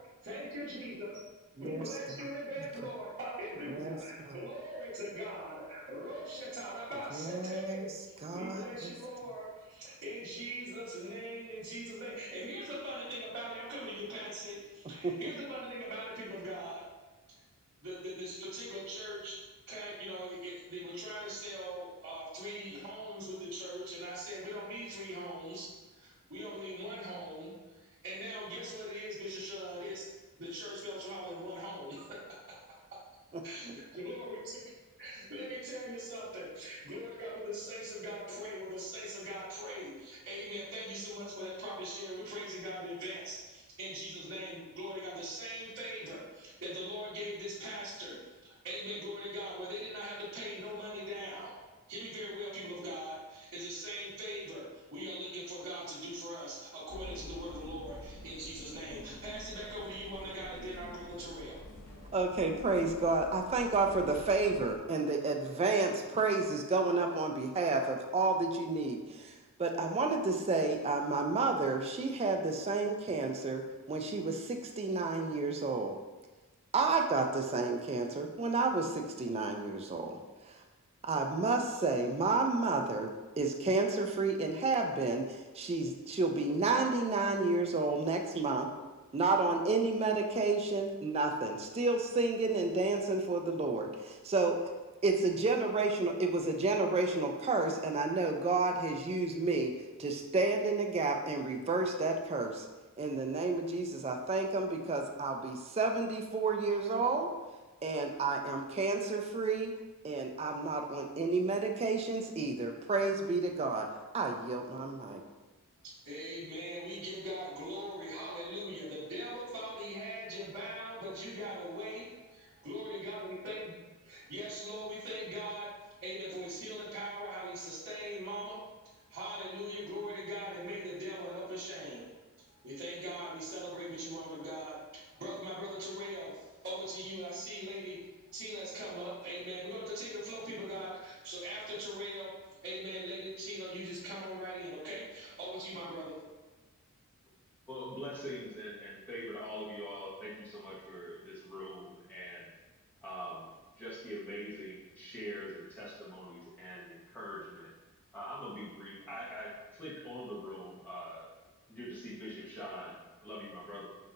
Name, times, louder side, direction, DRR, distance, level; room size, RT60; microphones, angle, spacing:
voice 1, 0.2-1.1 1.6-16.8 17.8-19.4 19.7-30.1 30.4-32.6 32.9-33.0 33.4-34.6 35.0-48.2 48.4-51.5 51.9-61.6 116.0-123.7 124.0-128.7 129.1-132.0 132.5-138.0 138.3-146.2, equal, 50° right, -14 dB, 1.4 m, -42 dB
voice 2, 7.1-7.8 8.2-8.9 15.0-15.1 62.1-69.3 69.6-76.0 76.7-80.2 80.4-80.6 81.0-83.1 83.4-88.7 89.1-94.6 95.0-99.7 100.0-102.6 103.0-107.3 107.8-109.7 110.0-115.2, right 3 dB, 30° right, 3 dB, 0.3 m, -31 dB
sound 1, 56.9-64.8, left 1 dB, 90° left, 0.7 m, -49 dB
voice 3, 147.7-152.5 153.0-157.7 158.1-161.3 161.7-163.9, equal, 5° left, -8 dB, 1.0 m, -44 dB
5.2 x 2.7 x 2.5 m, 1.2 s
head